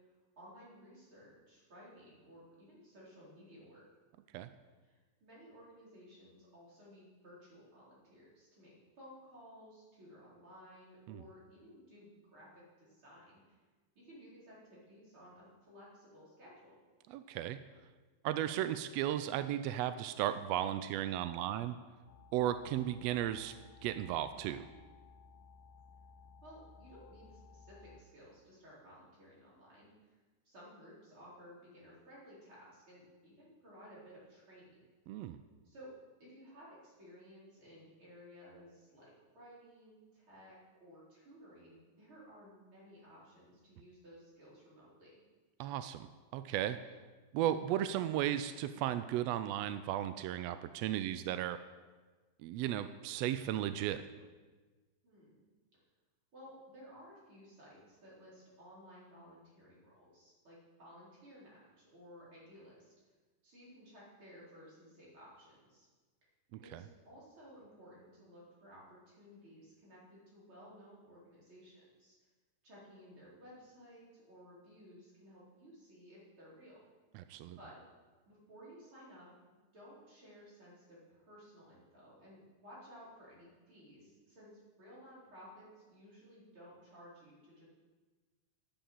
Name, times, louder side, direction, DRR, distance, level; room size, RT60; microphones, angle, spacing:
voice 1, 0.4-3.8 4.8-13.6 13.9-16.8 22.8-23.1 26.4-30.1 30.4-34.8 35.6-35.9 36.2-45.1 55.0-55.4 56.3-62.9 63.4-65.9 66.6-72.1 72.6-76.7 77.6-77.8 78.3-79.3 79.7-87.7, equal, 45° right, -7 dB, 4.9 m, -56 dB
voice 2, 17.1-17.6 18.2-21.7 22.3-23.5 23.8-24.7 35.1-35.4 45.6-46.1 46.3-46.8 47.3-51.6 52.4-54.0 66.5-66.8 77.1-77.6, right 12 dB, 80° right, 11 dB, 1.5 m, -35 dB
sound 1, 22.1-28.0, left 4 dB, 85° left, 2.1 m, -59 dB
11.5 x 7.9 x 7.4 m, 1.3 s
omnidirectional pair, 3.4 m